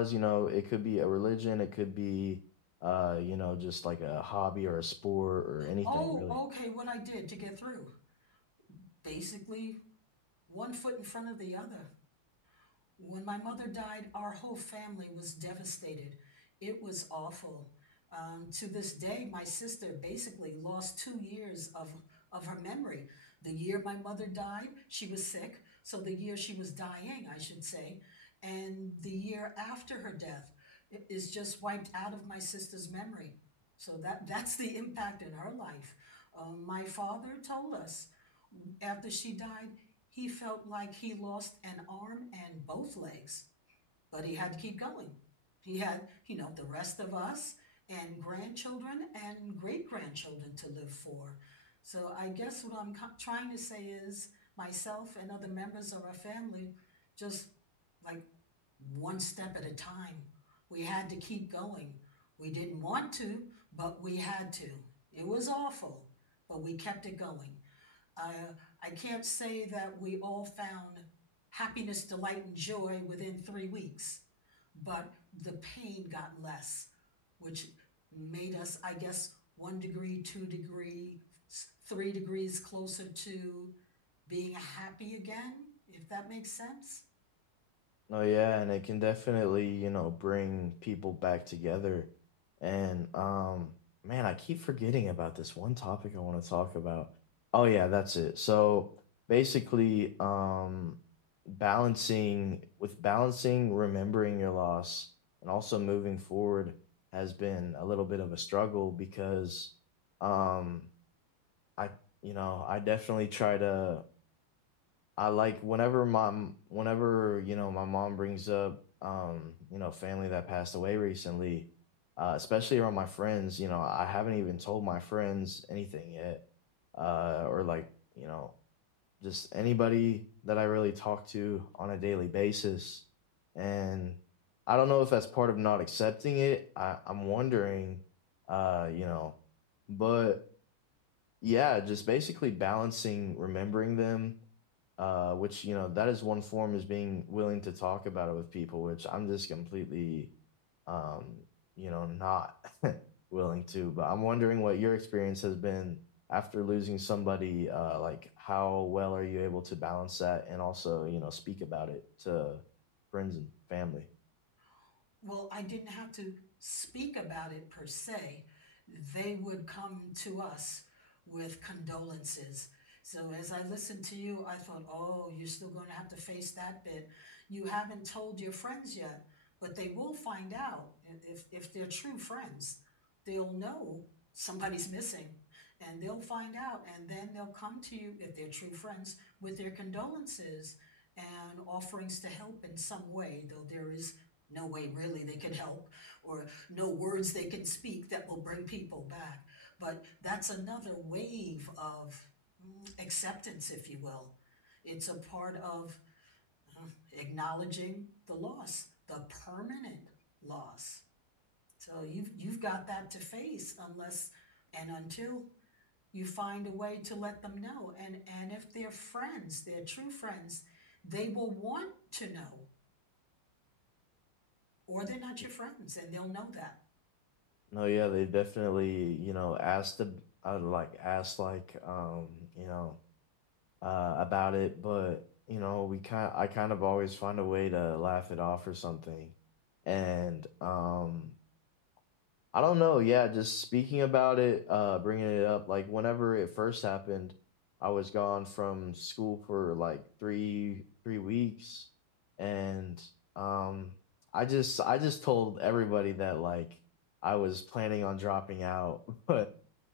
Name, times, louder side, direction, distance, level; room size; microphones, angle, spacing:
voice 1, 0.0-2.4 2.8-6.3 88.1-92.1 92.6-93.7 94.0-97.1 97.5-98.9 99.3-100.9 101.5-105.1 105.4-106.7 107.1-109.7 110.2-110.9 111.8-112.0 112.2-114.0 115.2-121.6 122.2-126.4 126.9-127.9 128.2-128.5 129.2-133.0 133.6-134.2 134.7-138.0 138.5-139.3 139.9-140.4 141.4-144.3 145.0-150.3 150.9-151.4 151.8-153.0 153.3-156.0 156.3-162.6 163.1-164.0 227.7-233.0 233.8-235.2 235.5-239.3 239.9-241.3 242.5-247.3 247.8-251.9 252.4-253.1 253.4-253.9 254.3-256.7 257.2-259.0 259.3-259.5, left 11 dB, 75° left, 1.0 m, -32 dB
voice 2, 5.6-8.0 9.0-9.8 10.5-11.9 12.6-12.7 13.0-33.3 33.8-39.7 40.1-43.4 44.1-45.1 45.6-56.9 57.2-57.5 58.0-58.2 58.8-60.2 60.5-61.9 62.4-66.0 66.5-71.0 71.5-74.2 74.5-75.1 75.3-76.8 77.4-77.7 78.1-79.3 79.6-81.1 81.5-83.7 84.3-87.0 164.6-164.9 165.2-166.3 166.6-182.8 183.3-184.0 184.3-194.1 194.5-202.3 202.6-204.3 204.6-206.4 206.7-210.0 210.4-211.0 211.8-215.4 216.1-222.6 224.9-226.7, left 1 dB, 10° left, 2.4 m, -42 dB
9.8 x 5.8 x 7.0 m
omnidirectional pair, 2.4 m